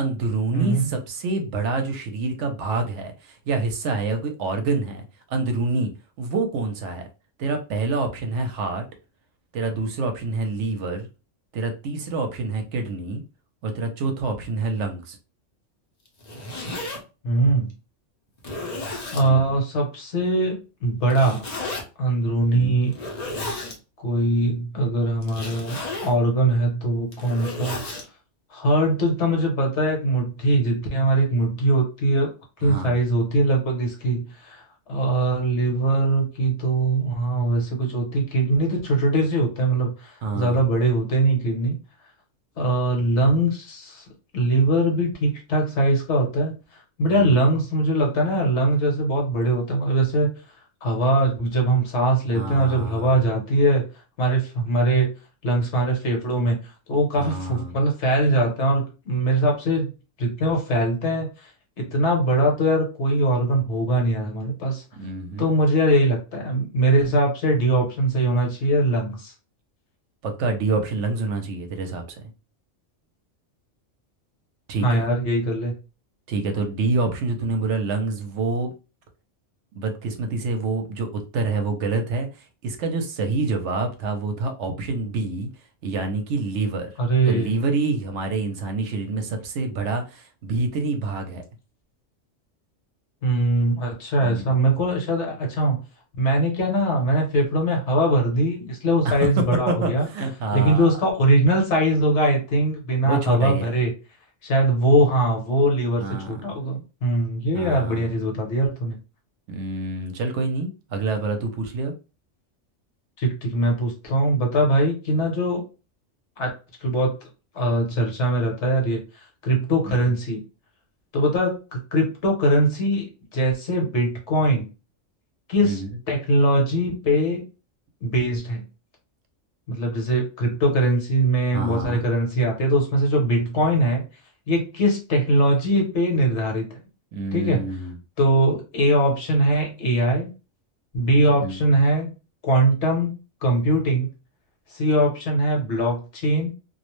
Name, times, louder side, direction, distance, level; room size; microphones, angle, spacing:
voice 1, 0.0-5.0 5.3-5.9 6.2-7.0 7.4-8.8 9.5-11.1 11.5-13.2 13.6-15.2 19.2-19.6 22.5-22.8 32.6-33.0 40.2-40.6 47.1-47.4 52.3-53.2 57.2-57.7 65.0-65.5 70.2-72.2 74.7-75.0 76.3-78.7 79.8-85.5 85.8-86.9 87.3-91.4 94.2-94.7 99.0-100.9 103.0-103.7 106.0-106.6 107.5-108.1 109.5-111.9 119.8-120.0 125.6-125.9 131.5-132.0 137.1-138.0 141.4-141.6, right 3 dB, 70° right, 0.8 m, -27 dB
voice 2, 0.5-0.9 17.2-17.7 19.1-21.4 22.0-22.9 24.0-27.8 28.5-32.3 32.6-34.6 34.9-41.8 42.6-44.0 44.3-46.6 47.0-50.3 50.8-53.9 54.2-55.1 55.4-56.6 56.9-59.9 60.2-61.3 61.8-64.8 65.4-69.3 74.8-75.7 87.0-87.5 93.2-95.8 96.2-100.1 100.5-103.9 104.4-109.0 113.2-115.6 116.4-116.5 116.8-117.1 117.5-119.0 119.4-120.4 121.1-124.7 125.5-125.8 126.1-127.4 128.0-128.6 129.7-134.0 134.5-136.8 137.3-137.6 138.2-140.3 140.9-142.1 142.4-144.1 144.7-146.5, right 1 dB, 65° left, 1.2 m, -21 dB
Zipper (clothing), 16.1-17.0 17.7-17.8 18.4-19.3 21.1-21.8 22.9-23.8 25.2-26.2 26.9-28.0, left 2 dB, 40° left, 0.7 m, -33 dB
2.5 x 2.0 x 3.0 m
omnidirectional pair, 1.3 m